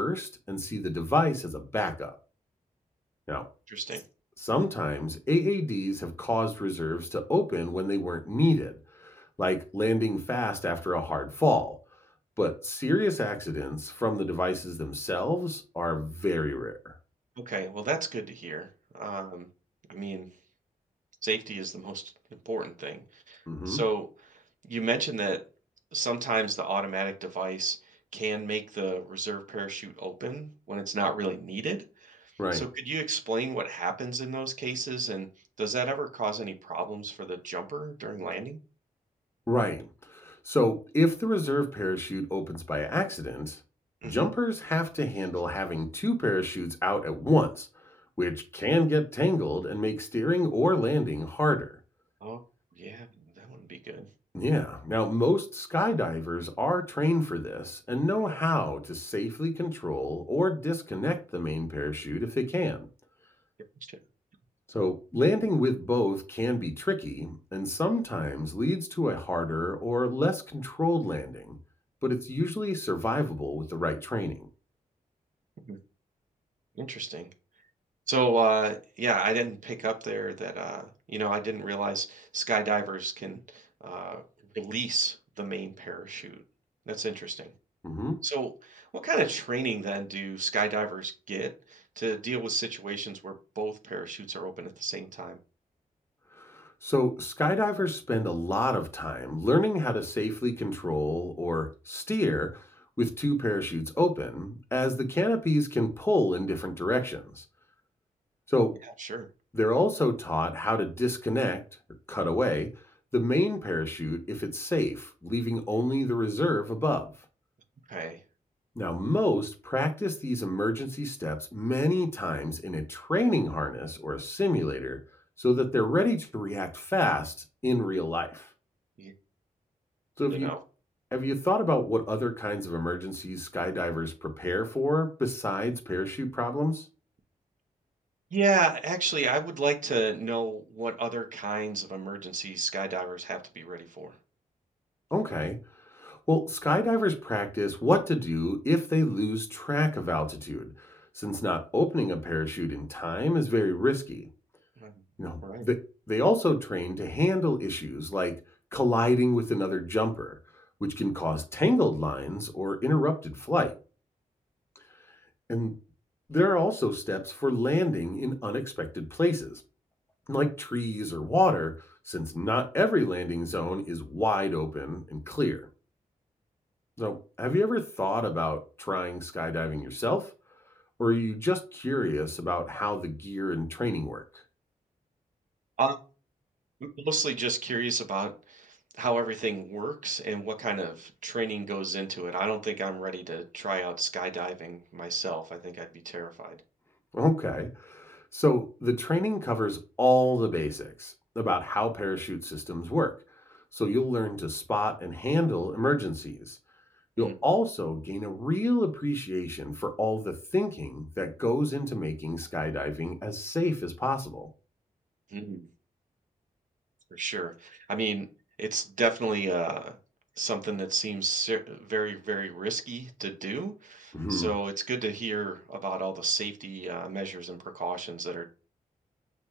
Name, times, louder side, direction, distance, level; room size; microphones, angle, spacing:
voice 1, 0.0-2.1 3.3-3.4 4.4-11.7 12.4-16.9 23.5-23.8 32.4-32.6 39.5-43.6 44.0-47.7 48.2-51.7 54.3-62.9 64.7-71.6 72.0-74.3 87.8-88.2 96.4-102.7 103.0-107.4 108.5-108.7 109.5-111.6 112.1-112.7 113.1-117.1 118.8-125.0 125.4-127.3 127.6-128.5 130.2-130.5 131.1-136.9 145.1-145.6 145.9-154.3 155.2-155.8 156.1-158.3 158.7-160.4 160.8-163.7 165.5-165.7 166.3-169.6 170.3-171.7 172.0-175.7 177.0-180.3 181.0-184.2 197.1-203.1 203.7-206.6 207.2-214.5 224.1-224.5, left 1 dB, 15° left, 1.0 m, -28 dB
voice 2, 3.7-4.0 17.5-18.7 18.9-19.5 19.9-20.3 21.2-22.0 22.5-23.0 23.3-24.1 24.7-25.4 25.9-27.8 28.1-32.2 32.5-35.3 35.6-38.6 44.0-44.3 52.2-52.4 52.8-53.1 53.4-54.1 58.2-58.4 75.7-75.8 76.8-77.3 78.1-84.2 84.5-86.4 86.9-87.5 88.2-95.4 109.0-109.3 117.9-118.2 129.0-129.1 130.3-130.6 138.3-144.1 154.8-154.9 155.4-155.7 185.8-186.0 186.8-196.6 207.2-207.3 215.3-215.6 217.1-218.3 218.6-219.9 220.4-228.4, right 3 dB, 60° right, 0.8 m, -31 dB
7.9 x 2.7 x 2.3 m
cardioid pair, 70°, 15 cm